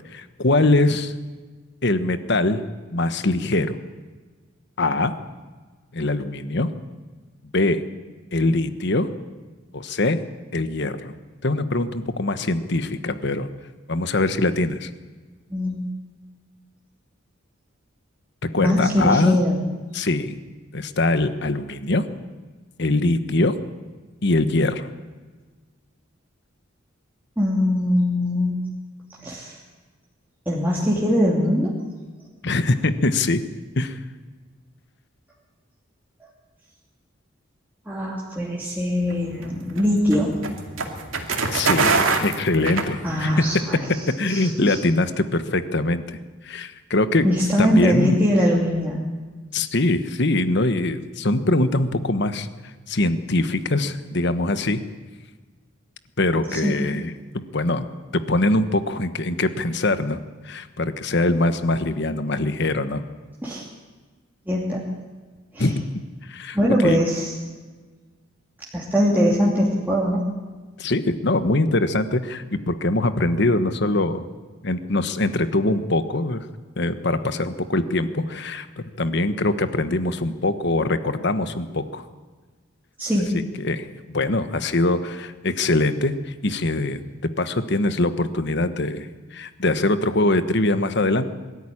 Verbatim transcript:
¿Cuál es el metal más ligero? A, el aluminio, B, el litio o C, el hierro. Esta es una pregunta un poco más científica, pero vamos a ver si la tienes. Mm, Recuerda, Más A, ligero. sí, está el aluminio, el litio y el hierro. Mm, ¿El más que quiere del mundo? Sí. Ah, puede ser litio. Sí, excelente. Ah, vale. Le atinaste perfectamente. Creo que Estaba entre el litio y el también, aluminio. sí, sí, ¿no? Y son preguntas un poco más científicas, digamos así, pero Sí. que, bueno, te ponen un poco en qué, en qué pensar, ¿no? Para que sea el más, más liviano, más ligero, ¿no? Cierto. Bueno, Ok, pues está interesante este juego, ¿no? sí, no, muy interesante y porque hemos aprendido, no solo en- nos entretuvo un poco eh, para pasar un poco el tiempo, pero también creo que aprendimos un poco o recordamos un poco. Así Sí. que, bueno, ha sido excelente y si de, de paso tienes la oportunidad de, de hacer otro juego de trivia más adelante.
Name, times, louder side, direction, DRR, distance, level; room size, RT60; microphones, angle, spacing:
voice 1, 0.1-1.1 1.8-2.6 2.9-3.7 4.8-5.1 5.9-6.7 7.5-7.8 8.3-9.1 9.7-10.2 10.5-11.1 11.4-13.5 13.9-14.9 18.5-19.4 19.9-20.3 20.7-22.0 22.8-23.5 24.2-24.9 32.4-33.4 33.8-34.0 41.5-41.9 42.2-43.3 44.2-46.2 46.4-47.3 47.6-48.2 49.5-52.5 52.9-54.8 56.2-57.9 58.3-60.2 60.4-63.0 65.6-65.8 66.3-67.0 70.8-74.2 74.6-76.4 76.8-78.7 79.0-82.0 83.6-86.1 86.4-87.0 87.4-91.3, left 2 dB, 55° left, 11 dB, 1.3 m, -22 dB
voice 2, 15.5-15.8 18.6-19.6 27.4-28.6 29.2-29.6 30.5-31.7 37.9-40.3 43.0-43.8 44.3-44.8 47.2-49.0 56.5-56.8 63.4-63.6 64.5-64.9 65.5-65.7 66.5-67.3 68.6-70.2 83.0-83.4, equal, 10° right, -6 dB, 2.8 m, -21 dB
sound 1, 39.0-43.5, right 4 dB, 75° right, 2.4 m, -24 dB
22.0 x 13.5 x 10.0 m, 1.4 s
head